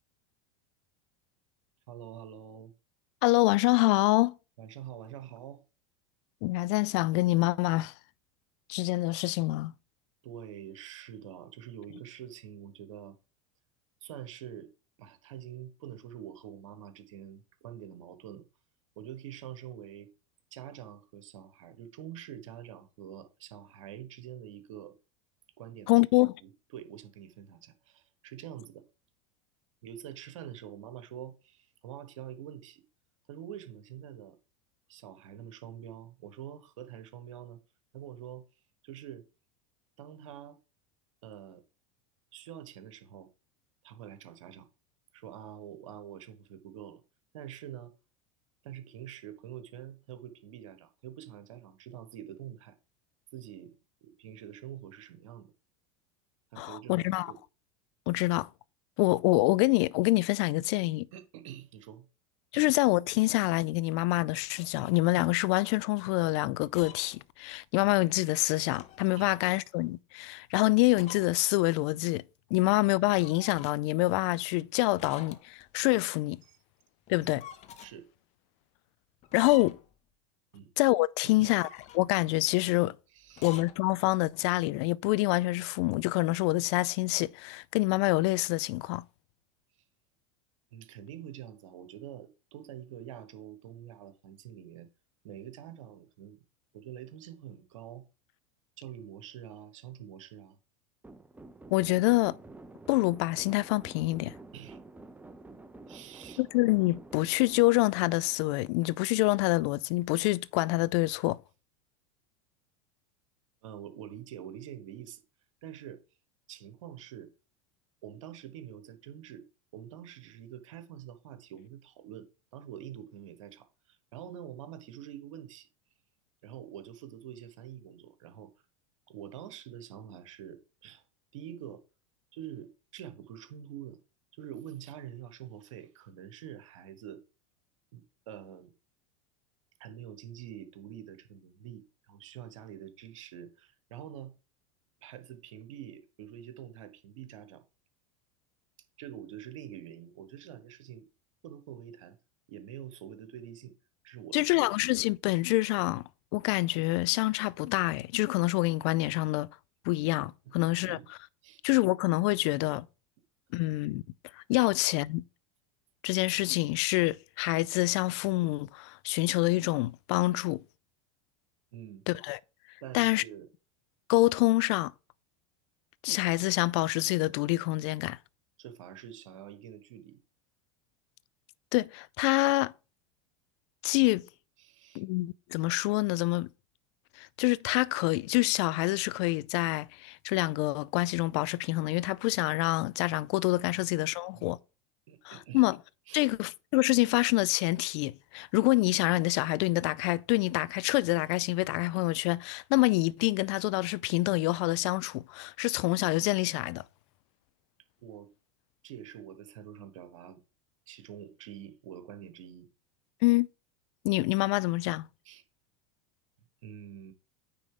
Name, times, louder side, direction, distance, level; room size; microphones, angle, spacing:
voice 1, 1.9-2.7 4.6-5.6 10.2-13.2 14.0-14.7 15.0-18.5 19.0-20.1 20.5-24.9 25.6-26.0 26.4-28.8 29.8-32.8 33.3-34.4 34.9-37.6 37.9-38.5 38.8-39.2 40.0-40.6 41.2-41.6 42.3-43.3 43.8-44.7 45.1-47.0 47.3-47.9 48.6-52.8 53.3-55.5 56.5-57.4 61.1-62.1 62.5-62.6 69.2-69.3 76.5-76.6 77.8-78.1 80.5-80.7 81.2-81.5 83.1-83.5 90.7-94.9 95.2-96.4 96.7-98.1 98.8-100.6 104.5-104.8 105.9-106.4 113.6-115.2 115.6-116.0 116.5-117.3 118.0-119.5 119.7-125.7 126.4-128.5 129.1-131.0 131.3-131.8 132.3-134.0 134.4-137.2 137.9-138.7 139.8-144.4 145.0-147.6 149.0-151.0 151.4-152.2 152.5-153.7 154.0-154.6 160.5-161.1 161.4-161.6 164.6-164.7 171.7-172.0 172.8-173.5 178.6-180.2 184.6-185.0 193.7-193.8 194.3-194.5 195.1-195.6 196.1-196.3 208.0-208.3 208.8-210.4 210.9-212.7 215.2-215.4 216.6-217.1, right 10 dB, 70° right, 1.2 m, -46 dB
voice 2, 3.2-4.3 6.4-7.9 8.7-9.7 25.9-26.3 56.6-57.3 58.1-58.5 59.0-61.1 62.5-72.2 72.5-76.4 77.1-77.4 79.3-79.8 80.8-81.7 81.9-82.9 83.4-89.0 101.7-102.4 102.9-104.3 106.4-111.4 154.3-156.0 156.3-159.5 159.9-161.0 161.6-162.9 163.5-164.0 164.5-165.2 166.0-170.6 172.1-172.4 172.9-173.2 174.1-174.9 176.0-178.2 181.7-182.7 183.8-184.2 184.9-186.5 187.2-194.6 195.3-195.8 196.1-206.8 213.2-213.5 214.0-215.1, left 21 dB, 60° left, 0.4 m, -26 dB
sound 1, 64.5-65.4 66.5-67.2 67.5-67.6 68.6-69.6 70.9-71.4 71.7-71.8 73.1-74.0 75.0-75.7 77.1-78.0 79.2-79.9 81.3-82.3 83.3-83.8, left 10 dB, 40° left, 0.8 m, -47 dB
sound 2, 101.0-109.3, right 2 dB, 10° right, 0.8 m, -50 dB
9.2 x 3.8 x 3.8 m
hypercardioid pair, 85°, 17 cm